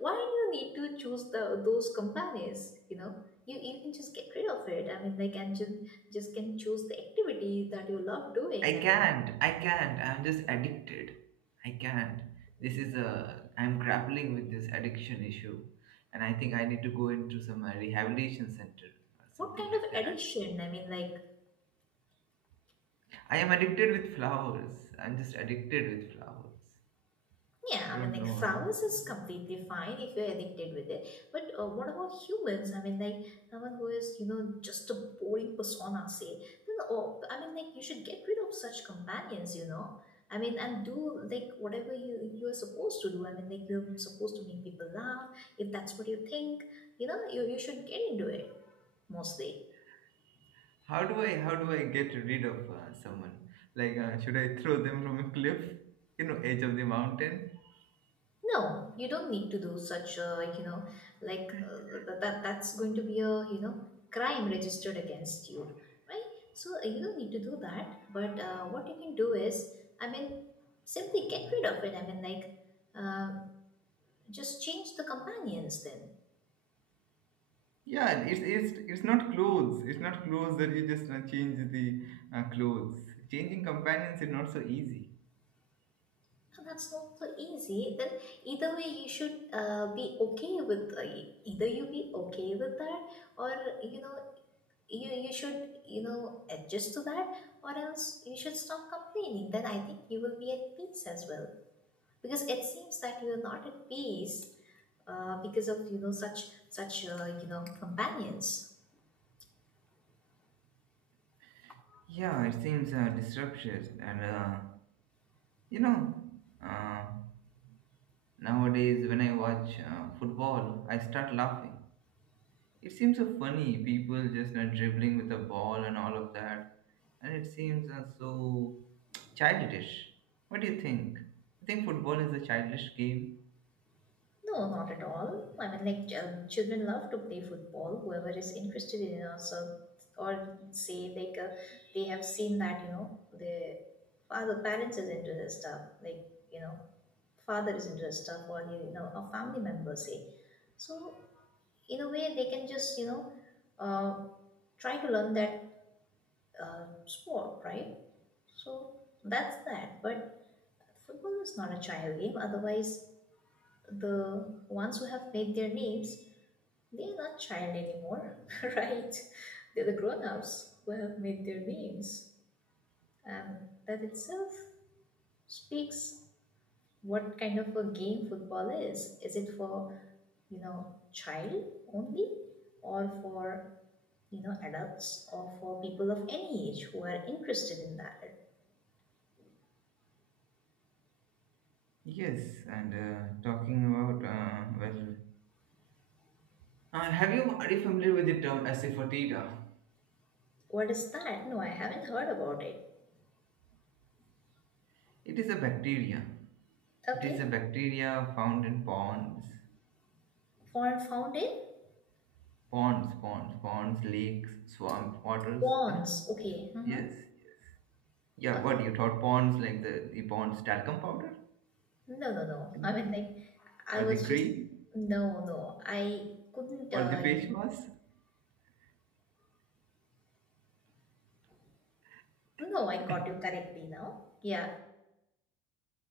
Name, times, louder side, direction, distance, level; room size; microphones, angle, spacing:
voice 1, 0.0-3.2 3.5-9.0 12.7-12.8 19.4-21.2 27.6-39.9 40.3-48.5 49.1-49.6 58.4-63.8 64.1-65.7 66.1-66.3 66.5-69.6 70.0-70.4 70.9-72.5 72.9-73.5 74.3-76.1 86.5-94.2 94.9-101.5 102.2-104.4 105.1-108.6 111.9-112.0 134.4-139.8 140.2-143.8 144.3-146.2 146.5-146.8 147.5-150.2 150.8-151.4 151.9-153.3 153.8-154.3 154.8-155.6 156.5-157.9 158.5-158.9 159.2-160.2 161.1-163.0 163.8-166.2 166.9-172.2 173.2-174.6 175.5-176.1 177.0-180.0 180.5-182.3 182.8-183.7 184.3-188.3 200.7-202.8 207.0-207.4 210.7-211.6 215.6-217.1 218.5-218.8 222.1-224.4 224.9-227.4 232.6-234.8, left 2 dB, 10° left, 1.8 m, -37 dB
voice 2, 8.6-11.2 11.6-18.9 19.4-19.7 19.9-20.1 23.1-26.6 27.9-28.7 50.9-55.9 56.2-57.6 61.5-62.0 77.9-85.1 111.6-111.7 112.1-114.8 115.7-117.3 118.4-121.9 122.8-126.8 127.2-128.8 129.1-130.1 130.5-131.3 131.6-133.4 192.1-195.3 196.9-199.7 205.3-206.5 207.2-209.6 212.7-215.6 215.9-216.2 216.8-217.6 218.4-221.5 222.7-223.0 223.9-224.7 226.9-228.0 232.1-232.2 233.1-233.3, right 15 dB, 90° right, 0.4 m, -33 dB
12.0 x 8.6 x 2.5 m
cardioid pair, 135°, 11 cm